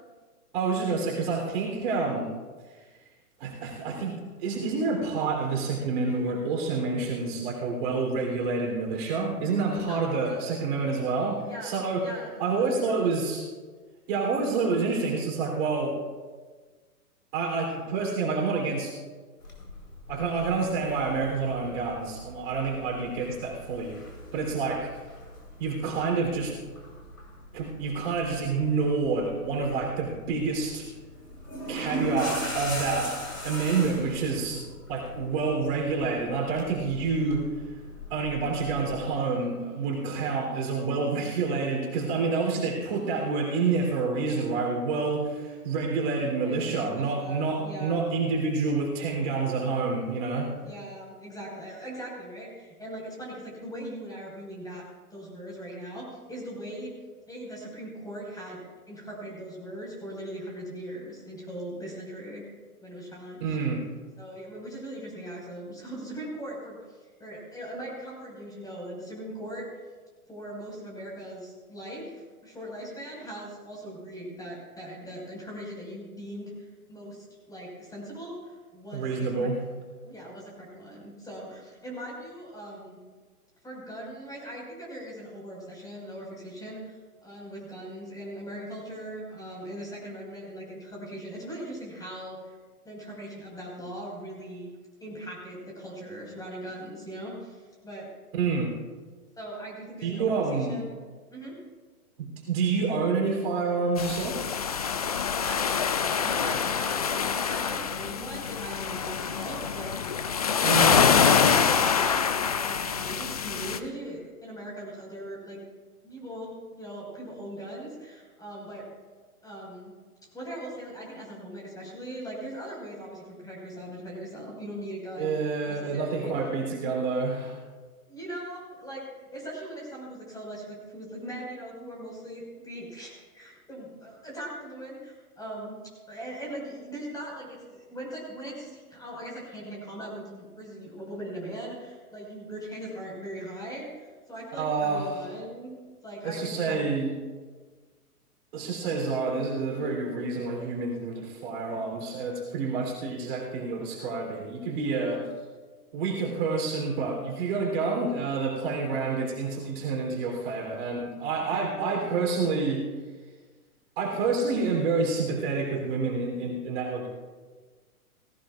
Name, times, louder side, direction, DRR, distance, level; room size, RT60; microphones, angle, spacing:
voice 1, 0.5-2.3 3.4-12.1 12.4-13.5 14.1-16.0 17.3-18.9 20.1-24.0 24.3-24.9 25.6-26.6 27.5-30.9 31.7-33.2 33.4-34.6 34.9-37.5 38.1-50.5 63.4-63.8 78.9-79.6 98.3-98.7 100.0-100.8 102.2-104.4 110.6-111.1 125.2-127.6 144.6-145.2 146.2-147.1 148.5-155.3 155.9-162.8 164.0-167.1, right 4 dB, 40° right, 0 dB, 3.5 m, -28 dB
voice 2, 9.8-10.5 11.4-13.1 46.4-48.0 50.6-54.8 55.1-56.9 57.3-58.6 58.9-62.4 62.8-63.6 64.2-69.8 70.3-79.1 79.4-79.5 80.0-83.0 83.6-92.6 92.8-94.7 95.0-98.1 99.4-101.0 101.3-101.6 105.4-110.1 110.5-115.6 116.0-118.8 119.4-119.9 120.3-125.4 125.6-126.3 128.1-135.8 136.1-145.8 146.0-146.9 161.3-162.0, right 1 dB, 10° left, -3 dB, 5.4 m, -40 dB
sound 1, 19.4-39.0, equal, 80° left, 4.5 m, -40 dB
sound 2, 104.0-113.8, left 6 dB, 30° left, 0.4 m, -25 dB
18.5 x 18.0 x 2.5 m, 1.4 s
figure-of-eight pair, 120°, 45 cm